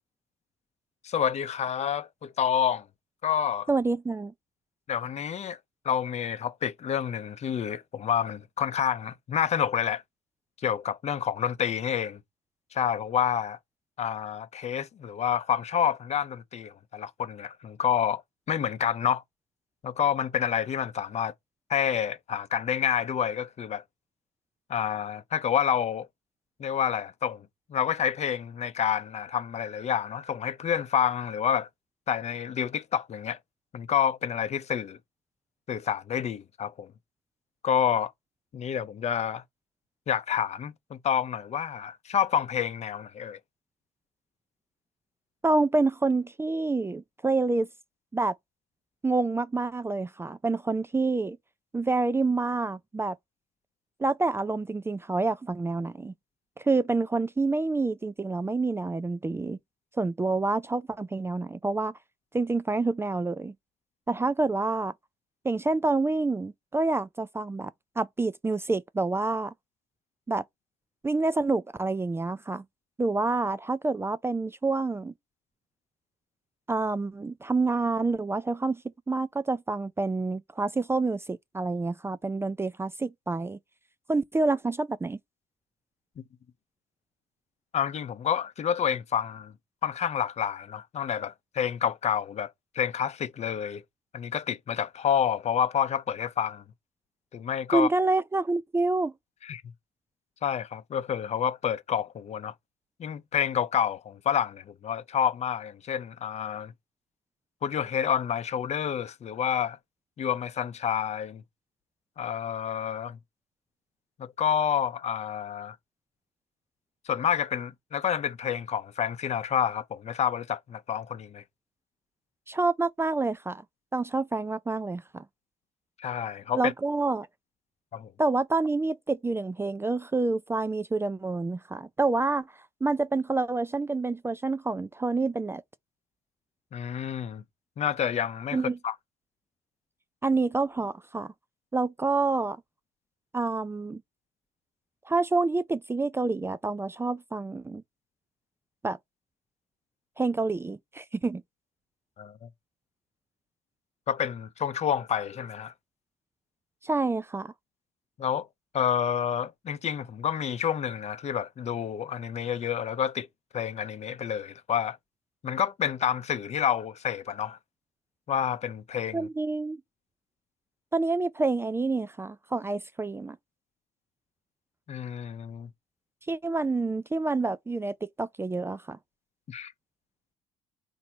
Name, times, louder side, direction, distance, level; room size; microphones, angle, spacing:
voice 1, 1.0-2.8 3.2-3.7 4.9-5.6 5.8-10.0 10.6-12.2 12.7-13.6 14.0-18.2 18.5-19.2 19.8-21.3 21.7-23.8 24.7-26.1 26.6-31.7 32.1-33.4 33.7-35.0 35.7-36.9 37.6-38.1 38.5-39.4 40.1-43.4 87.7-89.5 89.8-93.8 94.1-96.6 97.3-97.9 99.4-99.6 100.4-102.5 103.0-106.7 107.6-109.8 110.2-111.4 112.2-113.2 114.2-115.8 117.1-121.4 126.0-126.7 127.9-128.1 136.7-137.4 137.8-138.9 152.2-152.5 154.1-155.7 158.2-158.5 158.7-163.3 163.5-165.0 165.4-167.6 168.3-169.3 174.9-175.7 179.5-179.7, left 8 dB, 45° left, 0.7 m, -28 dB
voice 2, 3.7-4.3 45.4-47.7 48.1-48.4 49.0-51.4 51.7-53.2 54.0-56.1 56.6-59.6 60.0-61.9 62.3-63.5 64.1-64.9 65.4-67.7 68.0-69.5 70.3-70.4 71.0-72.6 73.0-75.1 76.7-78.8 79.1-83.6 84.1-85.2 97.7-99.1 122.5-123.6 123.9-125.2 126.5-127.3 128.2-132.5 132.8-135.6 138.5-138.8 140.2-141.3 141.7-142.6 143.3-144.0 145.0-147.8 148.8-149.0 150.2-151.4 156.8-157.5 169.1-169.8 170.9-173.4 176.3-179.0, right 3 dB, 15° right, 0.4 m, -27 dB
4.2 x 2.8 x 4.4 m
supercardioid pair, 70°, 15 cm